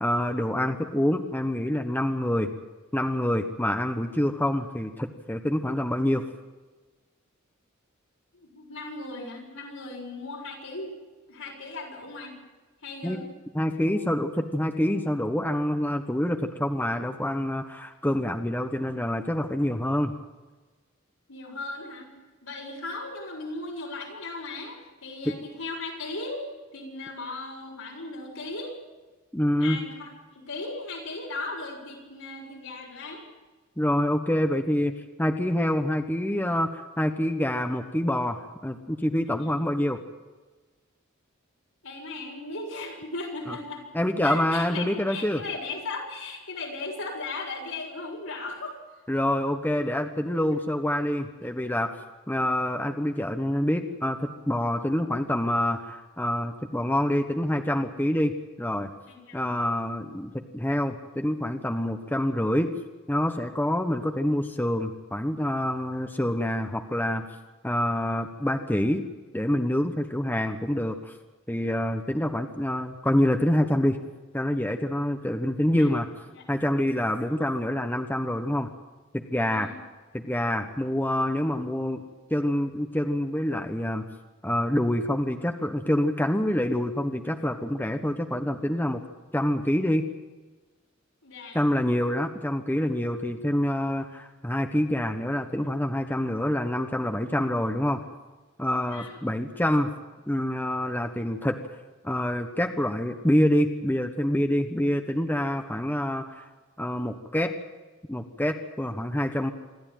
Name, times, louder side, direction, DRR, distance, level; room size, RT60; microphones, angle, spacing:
voice 1, 0.0-2.5 2.9-6.2 13.0-13.2 13.5-20.1 29.3-29.8 33.8-34.9 35.2-40.0 43.5-43.6 43.9-45.4 49.1-51.9 52.3-58.3 58.6-58.9 59.3-62.7 63.1-67.2 67.6-69.0 69.3-71.1 71.5-74.0 74.3-76.1 76.5-78.7 79.1-79.7 80.1-82.0 82.3-84.0 84.4-89.0 89.3-90.0 91.5-98.0 98.6-99.9 100.3-101.6 102.0-106.2 106.8-107.5 108.1-109.5, left 1 dB, 10° left, 6 dB, 1.2 m, -26 dB
voice 2, 8.3-11.0 11.3-12.3 12.8-13.2 21.3-22.1 22.4-26.4 26.7-28.8 29.6-33.2 39.2-39.6 41.8-43.8 44.2-48.8 49.1-49.3 50.5-50.6 59.1-59.5 75.7-75.9 76.3-76.4 79.5-79.8 91.2-91.6 98.8-99.2, left 3 dB, 85° left, 0 dB, 6.6 m, -37 dB
26.5 x 12.5 x 9.2 m, 1.3 s
head